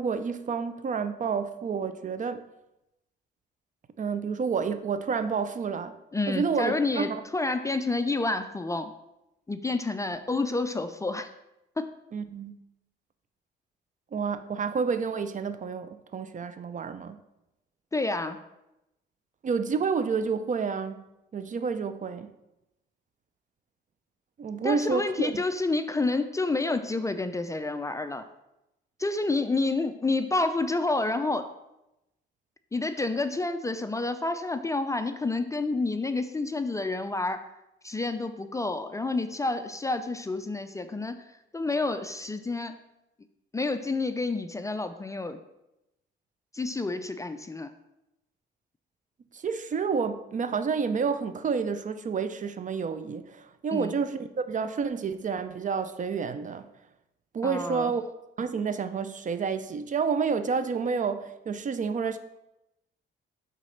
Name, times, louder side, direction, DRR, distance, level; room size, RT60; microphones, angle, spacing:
voice 1, 0.0-2.4 4.0-6.0 6.3-7.2 12.1-12.6 14.1-17.2 19.4-21.1 21.3-22.3 24.4-25.3 49.3-56.7 57.3-58.0 58.4-62.2, right 5 dB, 40° right, 11 dB, 0.5 m, -29 dB
voice 2, 6.1-8.9 9.5-11.3 11.8-11.9 17.9-18.4 24.6-28.2 29.0-31.5 32.7-37.4 37.8-41.2 41.5-42.7 43.5-45.4 46.5-47.7 53.7-53.9 57.4-57.9, left 3 dB, 15° left, 9 dB, 0.4 m, -29 dB
6.0 x 4.0 x 5.7 m, 0.90 s
cardioid pair, 90°, 20 cm